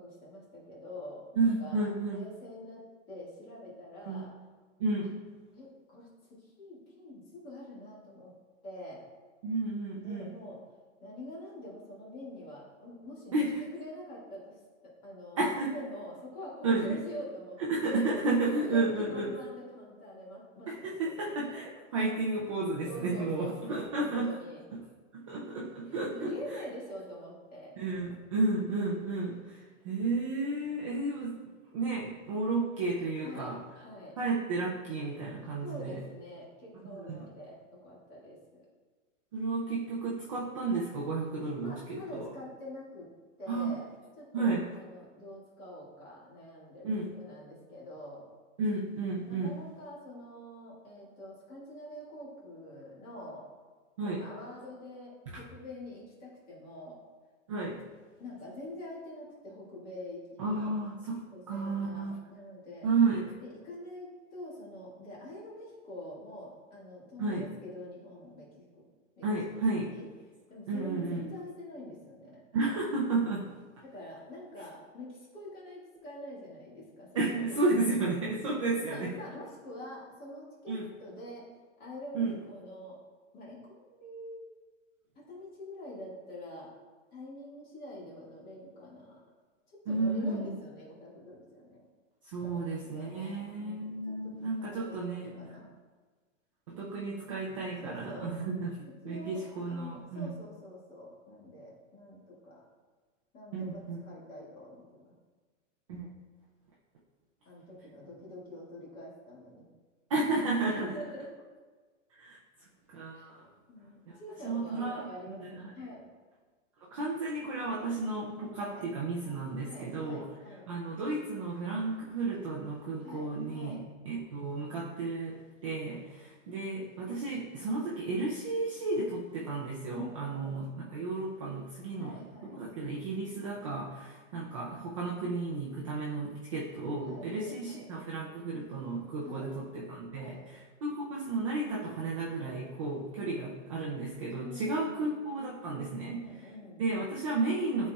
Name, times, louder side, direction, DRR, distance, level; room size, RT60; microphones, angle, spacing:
voice 1, 0.0-2.8 3.1-4.3 5.0-5.1 5.5-6.1 6.4-8.3 8.6-9.0 10.0-10.6 11.0-13.5 13.7-18.1 18.5-21.6 22.9-24.6 25.9-27.8 30.7-30.8 33.2-34.2 35.6-38.7 41.6-43.1 43.4-43.9 44.2-48.3 49.3-53.5 54.0-57.0 58.2-60.7 61.3-62.9 63.4-68.8 69.2-69.3 69.5-70.1 70.5-72.4 73.8-77.6 78.0-81.5 81.8-83.0 83.3-84.4 85.2-86.7 87.1-89.2 89.7-91.8 92.4-95.7 97.8-98.3 99.0-102.6 103.3-105.1 107.5-109.6 110.6-111.3 113.1-113.3 113.7-116.1 118.7-118.9 119.6-120.7 123.0-123.8 129.9-131.1 132.0-132.9 137.0-137.9 139.2-139.6 140.1-140.5 144.4-145.1 146.0-146.9, left 1 dB, 25° left, -5 dB, 1.8 m, -46 dB
voice 2, 1.4-2.2 4.0-4.2 4.8-5.1 9.4-10.3 13.3-13.6 15.4-15.7 16.6-17.0 17.7-19.3 20.7-24.3 25.1-26.6 27.8-31.4 31.7-33.6 34.2-36.0 36.9-37.2 39.3-42.2 43.5-43.7 44.3-44.7 46.8-47.1 48.6-49.6 54.0-54.2 57.5-57.8 60.4-62.2 62.8-63.3 67.2-67.5 69.2-69.9 70.7-71.3 72.5-73.5 77.1-79.1 80.7-80.8 82.1-82.3 89.9-90.6 92.3-95.3 96.7-98.7 99.0-100.3 103.5-104.0 105.9-106.1 110.1-110.9 112.2-112.4 112.9-113.5 114.1-114.2 114.4-115.1 115.4-115.7 116.9-120.3 120.7-140.4 140.8-146.2 146.8-147.9, right 3 dB, 25° right, -4 dB, 0.4 m, -32 dB
11.0 x 4.2 x 2.3 m, 1.4 s
supercardioid pair, 170°, 40 cm